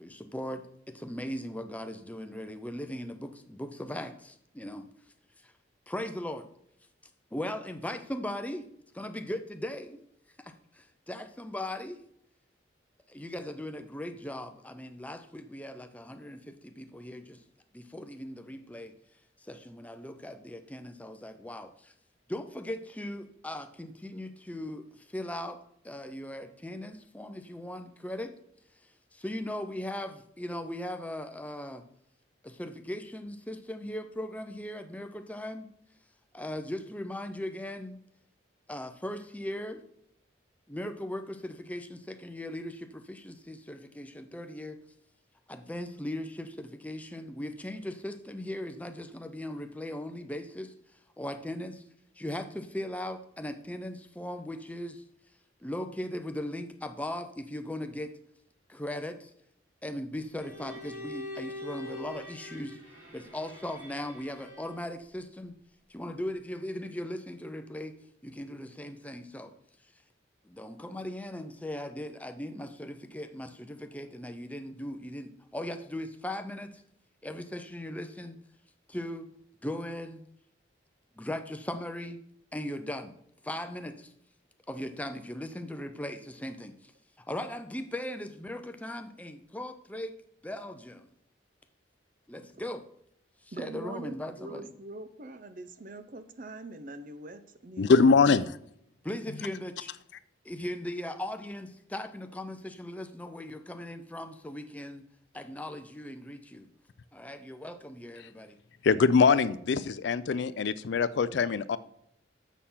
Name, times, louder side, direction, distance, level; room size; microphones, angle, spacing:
voice 1, 0.0-4.9 5.4-5.5 5.9-6.5 7.3-8.7 8.9-10.0 10.4-12.0 13.1-17.4 17.7-18.9 19.4-21.9 22.3-25.6 25.8-28.3 29.1-31.8 32.4-35.7 36.3-38.0 38.7-39.8 40.7-44.8 45.5-50.7 51.2-51.8 52.2-55.0 55.6-58.1 58.7-59.3 59.8-62.8 63.1-65.5 65.9-68.0 68.2-69.5 70.4-76.8 77.2-78.4 78.9-79.3 79.6-80.3 81.2-82.2 82.5-83.1 83.4-84.1 84.7-86.9 87.2-90.1 90.4-91.1 92.3-92.8 93.4-94.7 99.0-99.9 100.4-105.1 105.3-106.7 107.1-108.6, left 1 dB, 10° left, 0.5 m, -38 dB
Bowed string instrument, 60.4-64.9, left 1 dB, 85° right, 4.1 m, -44 dB
voice 2, 93.5-98.1, right 2 dB, 45° right, 0.6 m, -43 dB
voice 3, 97.8-98.5 108.8-111.8, left 5 dB, 65° left, 0.4 m, -23 dB
7.1 x 6.6 x 5.6 m
head